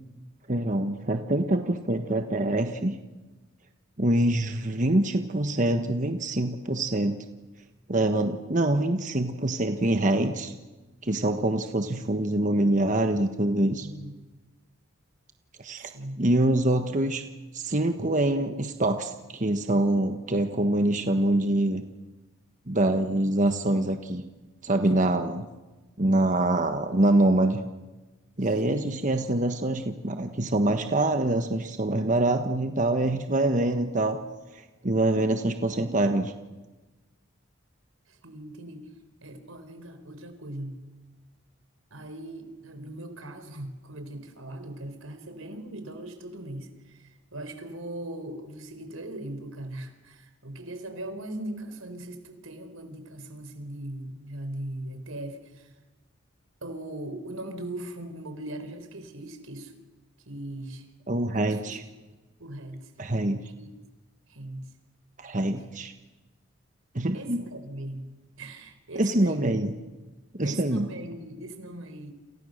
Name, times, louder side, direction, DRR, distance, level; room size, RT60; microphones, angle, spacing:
voice 1, 0.5-3.0 4.0-7.2 7.9-10.5 11.0-13.9 15.6-15.9 16.2-17.2 17.5-21.8 22.7-24.2 24.6-25.5 26.0-27.6 28.4-34.2 34.5-36.3 61.1-61.8 63.0-63.4 65.2-65.9 66.9-67.4 69.0-69.7 70.3-70.9, right 1 dB, 40° right, 7 dB, 1.4 m, -25 dB
voice 2, 13.8-14.3 15.7-16.4 25.0-25.1 28.4-29.0 38.1-38.9 39.2-40.8 41.9-55.7 56.6-59.7 60.2-60.9 61.3-61.8 62.4-62.9 63.4-63.7 64.3-64.7 67.1-69.7 70.4-72.1, right 1 dB, 85° right, 8 dB, 4.3 m, -39 dB
30.0 x 28.5 x 6.7 m, 1.2 s
head